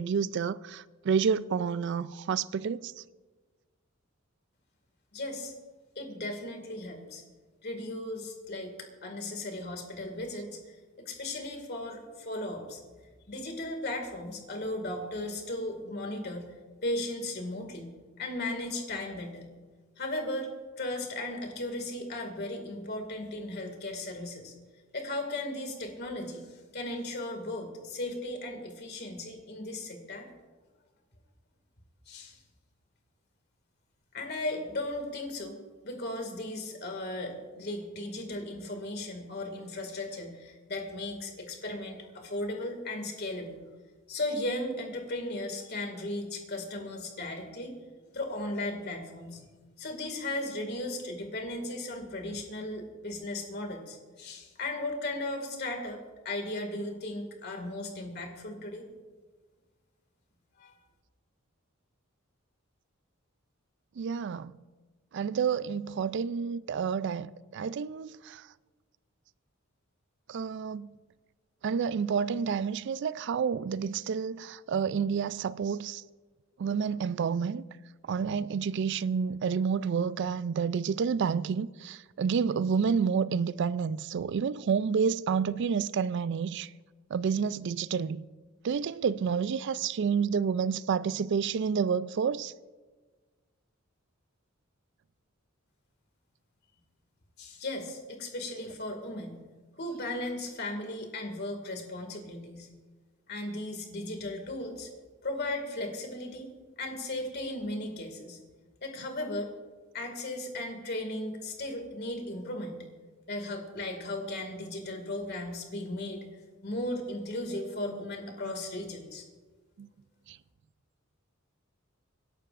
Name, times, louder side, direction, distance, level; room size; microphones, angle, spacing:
voice 1, 0.0-3.0 64.0-64.6 65.1-68.4 70.3-70.9 71.6-76.0 76.6-77.6 78.0-86.7 87.1-88.3 88.6-92.5 117.9-118.0 119.8-119.9 120.3-120.4, right 6 dB, 60° right, 0.3 m, -29 dB
voice 2, 5.1-5.5 6.0-7.2 7.6-8.7 9.0-12.8 13.3-16.5 16.8-17.9 18.2-19.5 20.0-20.5 20.8-24.5 24.9-30.3 32.1-32.4 34.1-35.6 35.8-43.6 44.1-47.7 48.1-49.4 49.8-58.9 60.6-60.7 97.4-99.4 99.8-102.7 103.3-104.9 105.2-106.5 106.8-108.4 108.8-109.5 109.9-112.8 113.3-116.2 116.6-119.2, left 1 dB, 50° left, 2.1 m, -36 dB
26.0 x 11.5 x 2.5 m
head